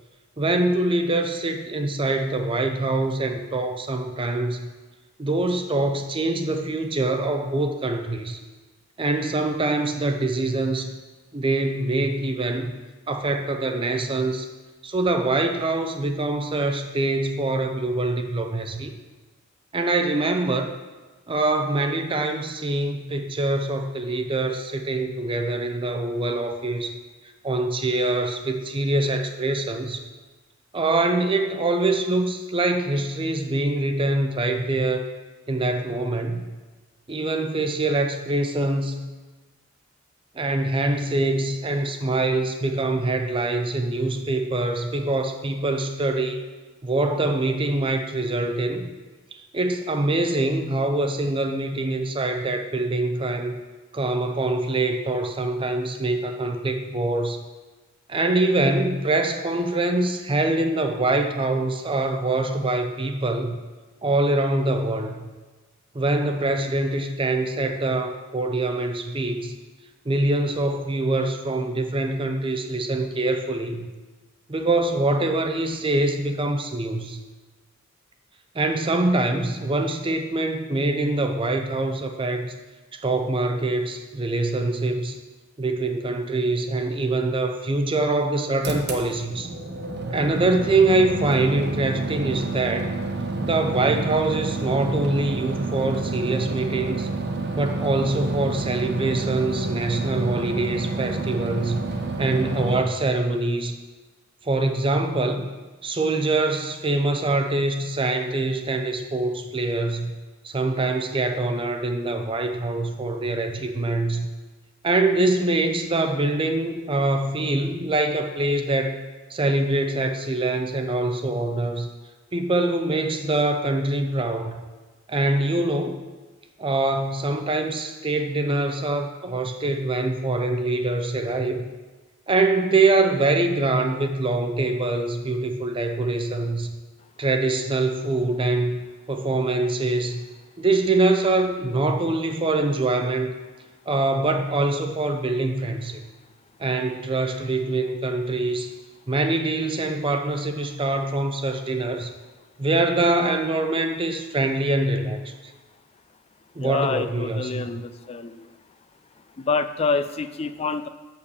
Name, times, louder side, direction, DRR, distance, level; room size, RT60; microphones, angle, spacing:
voice 1, 0.4-4.7 5.2-8.4 9.0-10.9 11.3-12.7 13.1-14.5 14.8-18.9 19.7-20.7 21.3-27.0 27.4-30.0 30.7-35.1 35.5-36.4 37.1-39.0 40.3-46.4 46.8-48.9 49.3-53.6 53.9-57.4 58.1-63.6 64.0-65.3 65.9-69.5 70.1-73.9 74.5-77.2 78.5-82.5 82.9-85.2 85.6-89.5 90.1-93.0 93.4-97.1 97.5-101.8 102.2-103.7 104.4-105.5 105.8-110.1 110.4-114.3 114.8-119.0 119.3-121.9 122.3-124.6 125.1-126.0 126.6-131.6 132.3-136.7 137.2-138.8 139.1-140.2 140.6-143.3 143.9-146.0 146.6-148.7 149.1-152.1 152.6-155.3 156.6-157.7, right 2 dB, 25° right, 6 dB, 0.6 m, -24 dB
sound 1, 88.6-102.8, right 3 dB, 55° right, 1.0 m, -29 dB
voice 2, 156.6-158.3 159.4-160.9, left 4 dB, 30° left, 11 dB, 0.4 m, -26 dB
6.5 x 5.4 x 6.8 m, 1.3 s
head